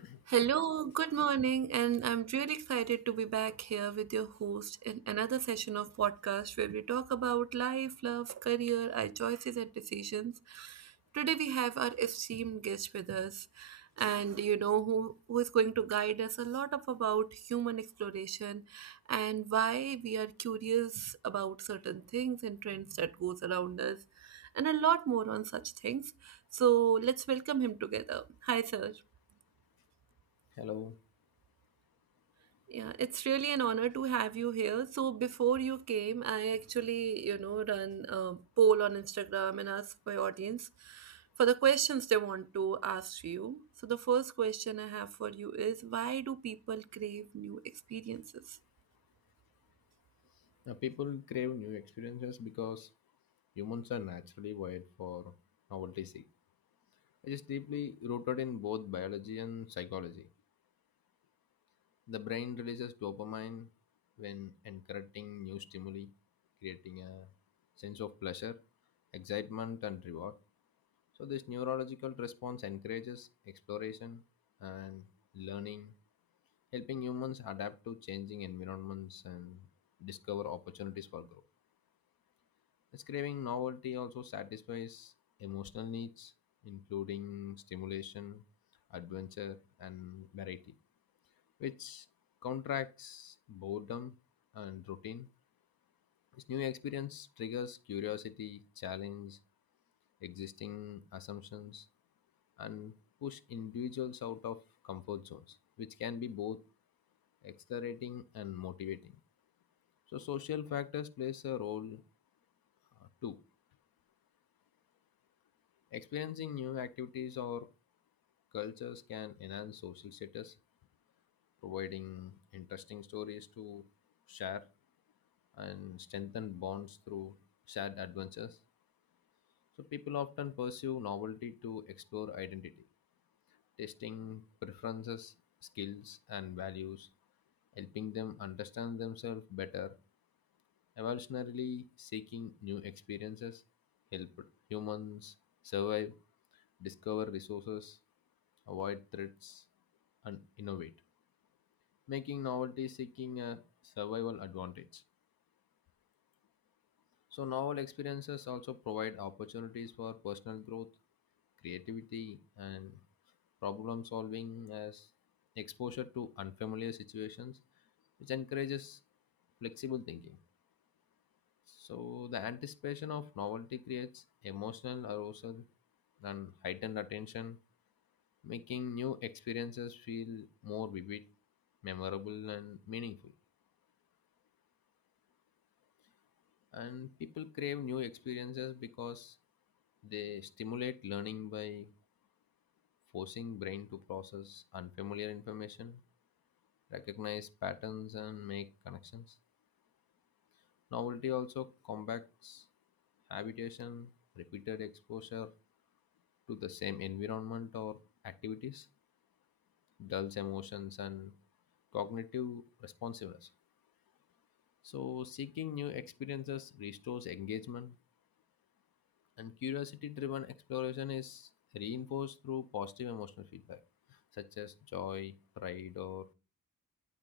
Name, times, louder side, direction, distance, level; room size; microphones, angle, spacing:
voice 1, 0.3-29.0 32.7-47.6 47.9-48.6, right 9 dB, 50° right, 0.5 m, -33 dB
voice 2, 30.6-31.0 50.7-52.9 53.6-55.3 55.7-56.2 57.2-60.3 62.1-63.7 64.2-66.1 66.6-67.3 67.8-68.6 69.1-70.3 71.2-73.3 73.7-74.2 74.6-75.1 75.3-75.9 76.7-79.7 80.0-81.4 82.9-85.1 85.4-86.3 86.6-88.4 88.9-90.7 91.6-92.1 92.4-94.1 94.5-95.3 96.3-99.4 100.2-101.9 102.6-102.9 103.2-104.6 104.8-106.6 107.4-109.1 110.1-112.0 113.0-113.4 115.9-117.7 118.5-120.5 121.6-123.9 124.3-124.6 125.5-127.4 127.7-128.6 129.9-132.7 133.8-135.3 135.7-137.1 137.7-139.9 141.0-143.6 144.1-145.3 145.6-146.1 146.8-148.0 148.7-149.6 150.2-150.9 152.1-155.0 157.3-160.9 161.6-163.0 163.6-165.1 165.6-167.6 168.2-169.0 169.6-170.4 171.7-175.7 176.2-177.6 178.4-181.2 181.8-183.3 186.7-189.4 190.0-191.9 193.1-196.0 196.9-199.4 200.9-202.7 203.3-205.5 206.5-208.0 208.2-208.9 210.0-211.3 211.9-213.5 214.8-218.0 219.4-223.8 224.1-226.3, left 9 dB, 85° left, 0.7 m, -40 dB
10.5 x 3.6 x 3.8 m
cardioid pair, 50°, 35 cm